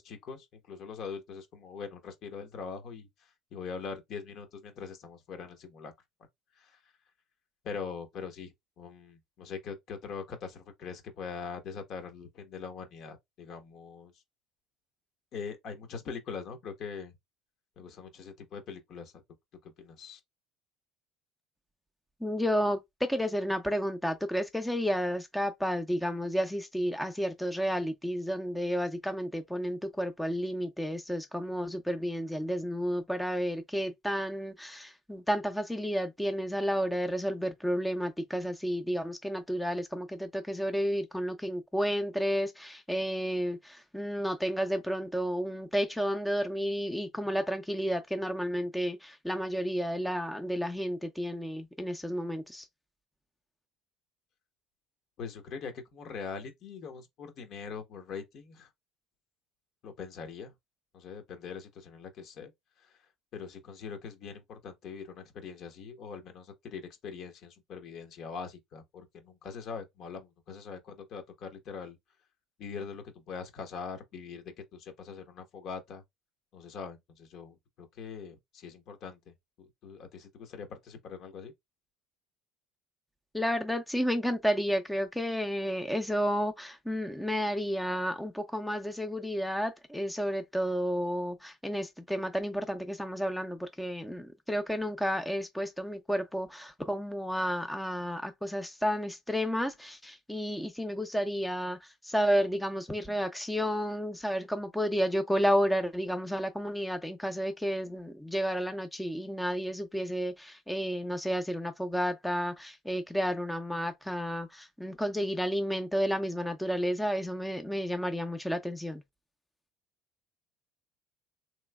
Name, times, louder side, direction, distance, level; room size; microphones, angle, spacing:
voice 1, 0.0-3.1 3.5-5.9 6.6-6.8 7.6-14.1 15.3-17.1 17.8-19.1 19.6-20.2 55.2-58.7 59.8-60.5 60.9-62.5 62.8-62.9 63.3-72.0 72.6-74.4 74.7-76.0 76.5-81.5, left 6 dB, 55° left, 0.9 m, -42 dB
voice 2, 22.2-52.7 83.3-101.8 102.0-119.0, equal, 5° left, 0.5 m, -31 dB
3.2 x 3.0 x 2.2 m
supercardioid pair, 85°, 0 cm